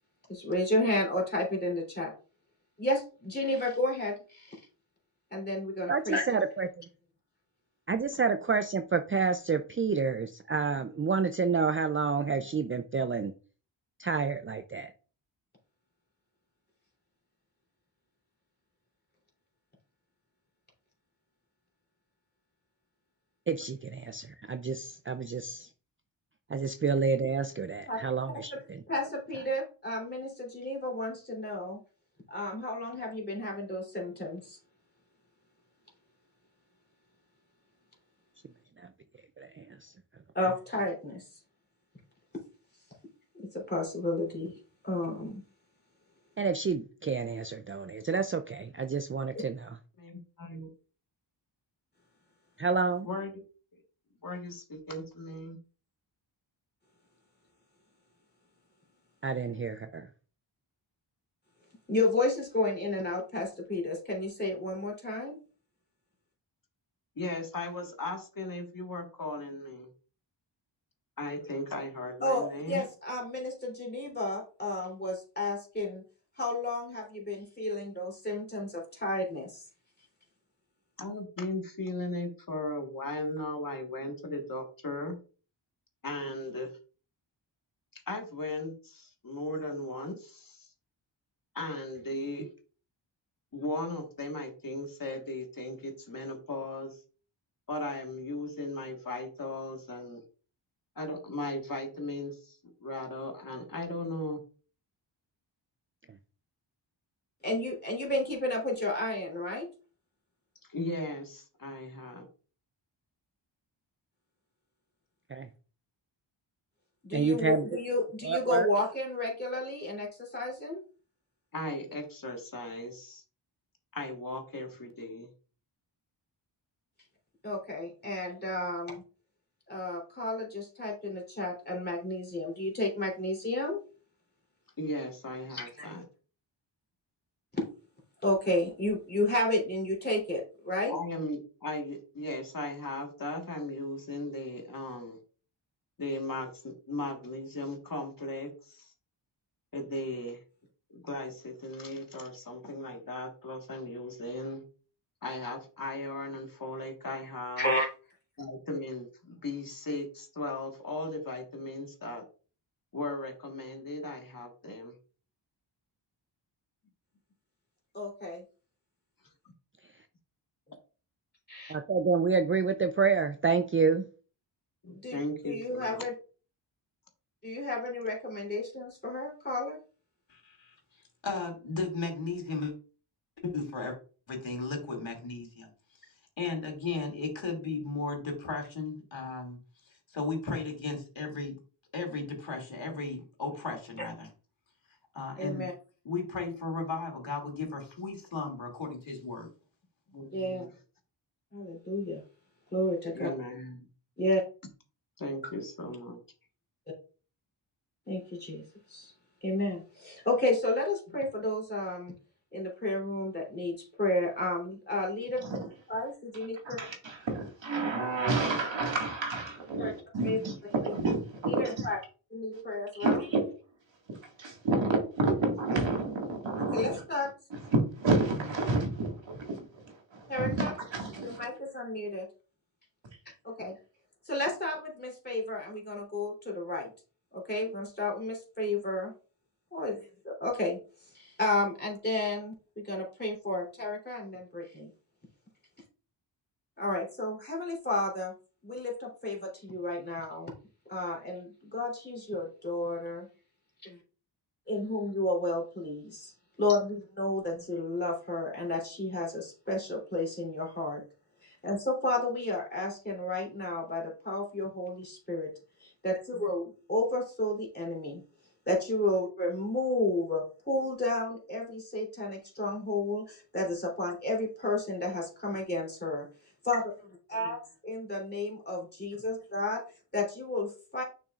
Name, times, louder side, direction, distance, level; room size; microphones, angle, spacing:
voice 1, 0.3-2.1 2.8-4.6 5.3-6.2 27.9-28.0 28.5-28.6 28.9-31.8 32.3-34.6 40.3-41.2 43.4-44.5 44.8-45.4 61.9-65.4 72.2-76.0 76.4-79.6 107.4-109.7 117.0-120.8 127.4-129.0 129.7-133.8 135.5-135.9 138.2-140.9 157.6-157.9 167.9-168.4 171.5-171.7 174.9-175.2 175.4-176.1 177.4-179.8 194.0-194.1 195.4-195.7 200.3-200.6 201.5-202.2 202.7-203.3 204.2-204.4 208.1-208.6 208.9-209.1 209.4-212.1 212.5-215.4 215.9-216.8 219.8-219.9 220.2-220.4 221.4-222.0 222.3-223.2 226.7-227.3 230.3-230.7 231.2-232.3 233.4-233.8 234.2-236.9 237.3-239.1 239.7-240.0 240.2-240.8 241.1-244.9 246.8-248.3 248.6-250.5 250.9-253.3 253.8-254.0 254.7-256.3 256.6-261.0 261.4-265.5 265.8-268.2 268.7-276.3 276.6-276.8 277.3-277.6 277.8-279.8 280.1-281.0, left 2 dB, 20° left, 3.2 m, -32 dB
voice 2, 5.9-6.9 7.9-13.3 14.0-14.9 23.5-25.7 26.5-28.8 38.8-38.9 39.4-39.9 46.4-49.8 52.6-53.1 59.2-60.1 115.3-115.5 117.1-117.7 118.2-118.7 171.7-174.0, right 5 dB, 30° right, 0.4 m, -29 dB
voice 3, 50.0-50.7 53.0-53.4 54.2-55.6 67.1-69.9 71.2-72.8 81.0-85.2 86.0-86.7 87.9-90.7 91.5-92.5 93.5-97.0 97.7-100.2 100.9-104.4 110.7-112.3 121.5-123.2 123.9-125.3 134.8-136.0 140.9-145.2 146.0-148.9 149.7-150.4 150.9-154.6 155.2-157.7 158.4-162.2 162.9-165.0 174.8-176.0 200.1-200.7 203.1-203.9 205.2-206.2, left 2 dB, 45° left, 1.6 m, -37 dB
voice 4, 180.3-180.7 181.2-182.7 183.4-183.9 184.3-185.7 186.4-189.6 190.1-191.6 191.9-194.3 195.1-195.7 196.0-199.5, left 4 dB, 70° left, 2.5 m, -35 dB
voice 5, 215.4-215.7 216.6-219.9 220.1-221.9 222.5-222.6 223.0-223.4 224.4-227.0 227.7-231.5, right 2 dB, 70° right, 2.0 m, -30 dB
6.4 x 6.0 x 2.4 m
wide cardioid pair, 100°, 47 cm